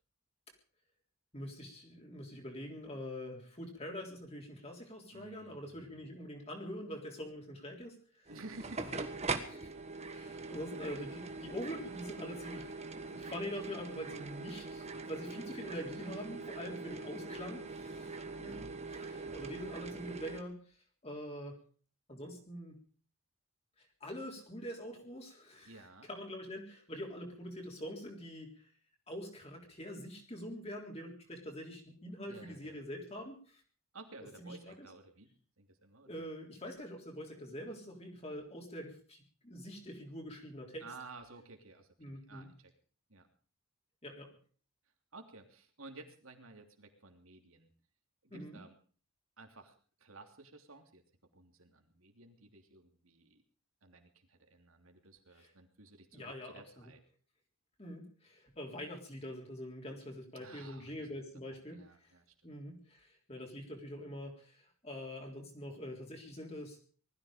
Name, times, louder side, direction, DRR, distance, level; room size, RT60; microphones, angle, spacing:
voice 1, 1.3-8.3 8.8-9.0 9.5-9.7 10.1-12.7 13.1-18.6 18.9-20.8 21.0-21.6 22.1-22.8 23.8-28.5 29.1-33.6 34.4-34.9 36.1-40.8 42.0-42.5 44.0-44.3 48.3-48.6 55.3-55.5 56.1-56.9 57.8-61.9 62.4-66.8, equal, 25° left, 1 dB, 3.8 m, -45 dB
voice 2, 5.1-6.1 8.3-9.0 18.4-18.8 25.6-26.1 32.2-32.8 33.9-35.3 35.6-36.3 40.8-42.7 43.1-43.3 45.1-47.7 48.2-48.7 49.4-49.7 50.0-51.0 51.3-53.4 53.8-57.0 60.3-61.1 61.7-62.5, right 3 dB, 70° right, 5 dB, 3.1 m, -54 dB
sound 1, 8.3-20.4, right 3 dB, 30° right, 1.5 m, -42 dB
20.0 x 14.0 x 5.1 m, 0.43 s
head